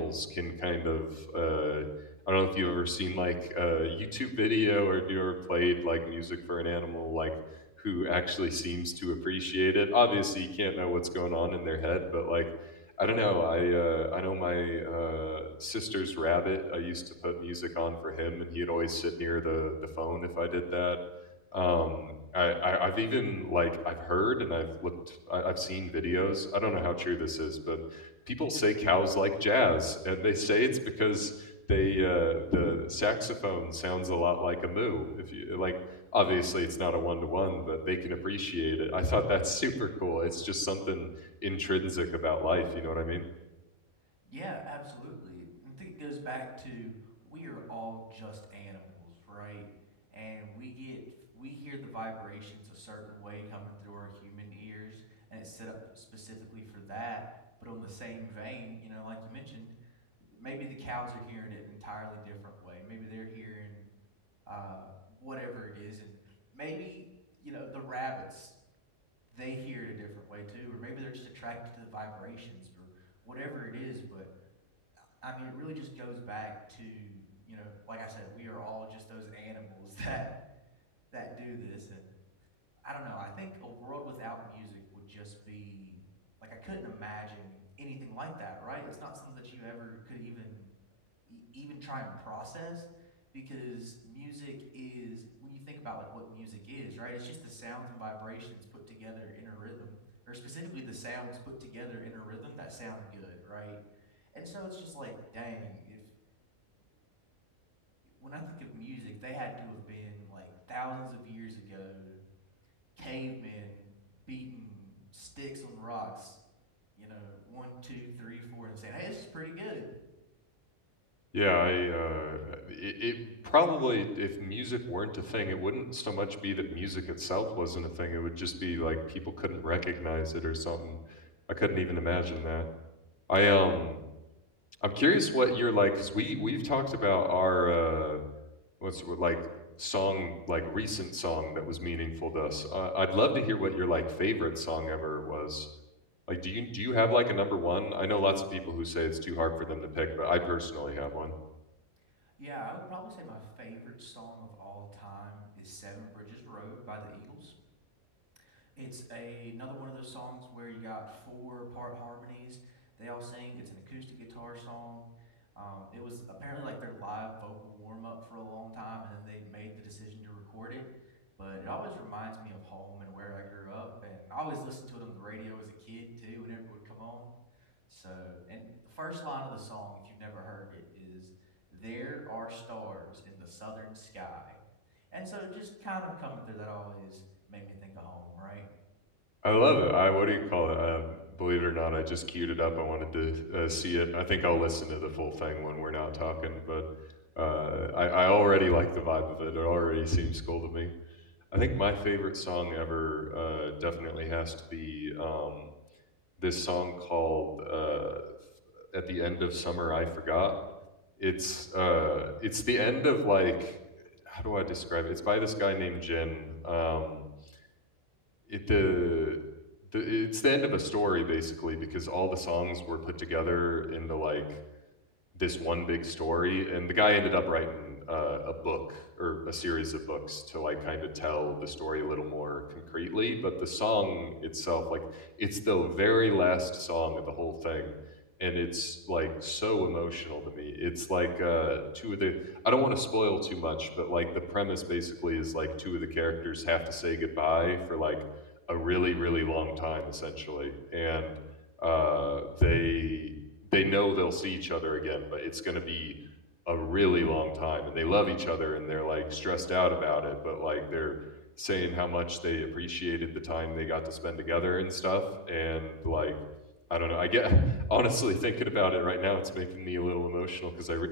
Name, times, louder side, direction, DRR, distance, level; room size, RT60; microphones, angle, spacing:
voice 1, 0.0-1.9 2.3-7.3 7.8-12.4 13.0-21.0 21.5-30.7 31.0-35.7 36.1-43.2 121.3-131.2 131.6-132.7 133.3-134.0 134.8-138.2 138.8-139.4 139.8-145.7 146.3-151.3 189.4-196.8 197.4-200.9 201.5-205.7 206.4-208.2 208.8-210.5 211.2-213.8 214.3-217.2 218.5-219.4 219.9-224.6 225.4-237.9 238.4-248.2 248.7-251.3 251.8-253.3 253.7-256.1 256.7-261.2 261.6-266.3 266.9-271.1, left 1 dB, 50° left, 3 dB, 3.8 m, -30 dB
voice 2, 44.2-49.7 50.1-51.0 51.3-57.2 57.6-59.7 60.4-63.9 64.5-67.0 67.4-68.5 69.3-74.3 74.9-80.3 81.1-82.1 82.8-86.1 86.5-90.7 91.3-100.0 100.3-103.8 104.1-106.0 108.2-112.2 113.0-113.9 114.3-116.4 117.0-119.9 152.2-157.5 158.4-177.3 177.6-181.3 181.7-184.6 185.1-187.2 187.5-188.6, right 1 dB, 65° right, 4 dB, 7.7 m, -44 dB
26.0 x 22.0 x 9.2 m, 0.95 s
omnidirectional pair, 1.5 m